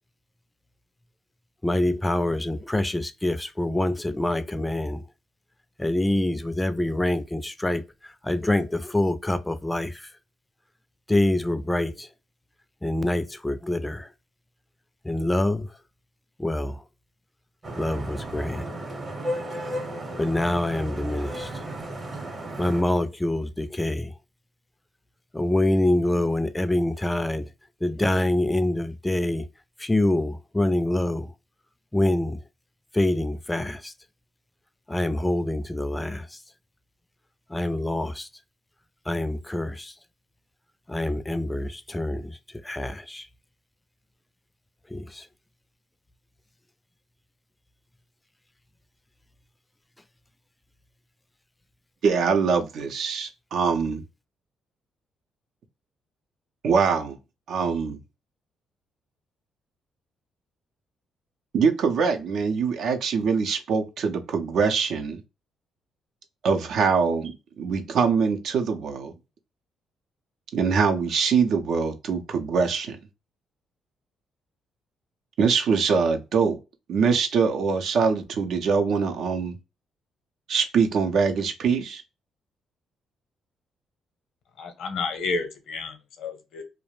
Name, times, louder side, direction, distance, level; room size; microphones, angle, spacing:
voice 1, 1.6-5.0 5.8-10.2 11.1-12.1 12.8-14.1 15.0-15.8 16.4-16.8 17.8-18.8 20.1-21.6 22.6-24.1 25.3-27.5 27.8-29.5 29.8-31.3 31.9-32.4 32.9-33.9 34.9-36.4 37.5-38.3 39.1-39.9 40.9-43.3 44.9-45.3, left 1 dB, 10° left, 0.4 m, -26 dB
Vehicle horn car horn honking / Traffic noise roadway noise, 17.6-22.8, right 1 dB, 35° right, 0.8 m, -34 dB
voice 2, 52.0-54.0 56.6-57.2 57.5-58.0 61.5-65.2 66.4-69.1 70.5-73.0 75.4-76.6 76.9-79.6 80.5-82.0, right 5 dB, 70° right, 0.5 m, -23 dB
voice 3, 84.6-86.6, left 4 dB, 75° left, 0.7 m, -31 dB
2.4 x 2.0 x 3.0 m
cardioid pair, 90°, 0 cm